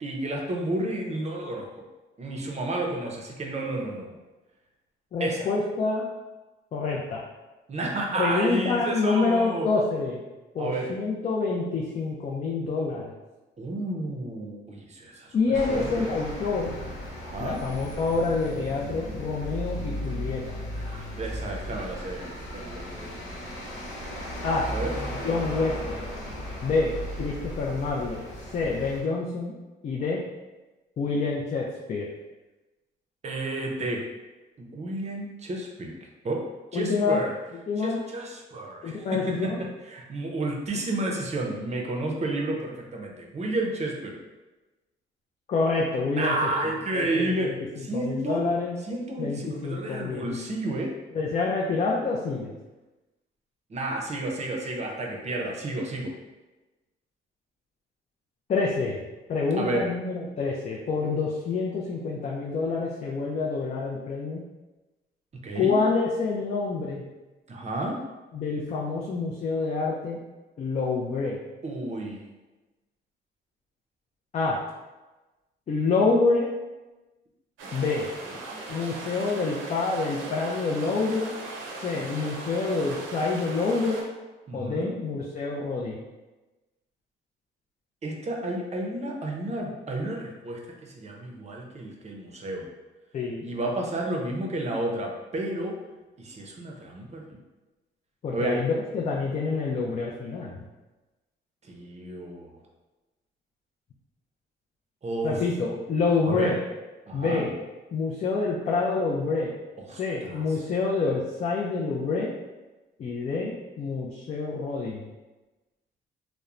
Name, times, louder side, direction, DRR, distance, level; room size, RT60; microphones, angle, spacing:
voice 1, 0.0-1.7 2.2-4.1 5.2-5.5 7.7-9.7 10.6-10.9 13.6-16.1 17.2-17.6 20.8-23.2 24.7-24.9 33.2-34.0 34.6-35.9 36.2-36.4 36.7-37.3 37.8-39.5 39.9-44.1 46.2-48.4 48.9-50.9 53.7-56.1 59.6-59.8 65.4-65.7 67.5-67.9 71.6-72.2 78.3-78.4 84.5-84.9 88.0-92.7 93.4-95.8 96.2-97.4 98.3-98.6 101.7-102.5 105.0-105.4 106.3-106.5 107.1-107.4 109.8-110.4, right 2 dB, 35° right, 0 dB, 0.5 m, -31 dB
voice 2, 5.1-6.1 6.7-7.2 8.1-10.2 10.5-13.1 15.3-16.8 17.4-20.6 24.4-24.7 25.2-26.0 26.6-26.9 27.2-28.2 28.5-29.5 29.8-30.2 31.0-32.1 36.7-37.2 37.7-38.0 38.8-39.6 45.5-46.3 46.9-48.8 49.2-50.2 51.1-52.5 58.5-59.0 59.3-64.4 65.6-67.0 68.3-70.2 70.6-71.4 74.3-74.6 75.7-76.5 77.7-78.1 78.7-81.3 81.8-84.1 84.5-86.0 93.1-93.5 98.2-100.6 105.2-106.6 107.1-107.5 107.9-109.5 110.0-112.3 113.0-115.0, left 4 dB, 35° left, -2 dB, 0.4 m, -27 dB
sound 1, 15.5-29.0, equal, 85° left, 0.7 m, -36 dB
sound 2, 77.6-84.0, right 2 dB, 85° right, 0.6 m, -39 dB
2.9 x 2.1 x 2.4 m, 1.1 s
cardioid pair, 90°, 20 cm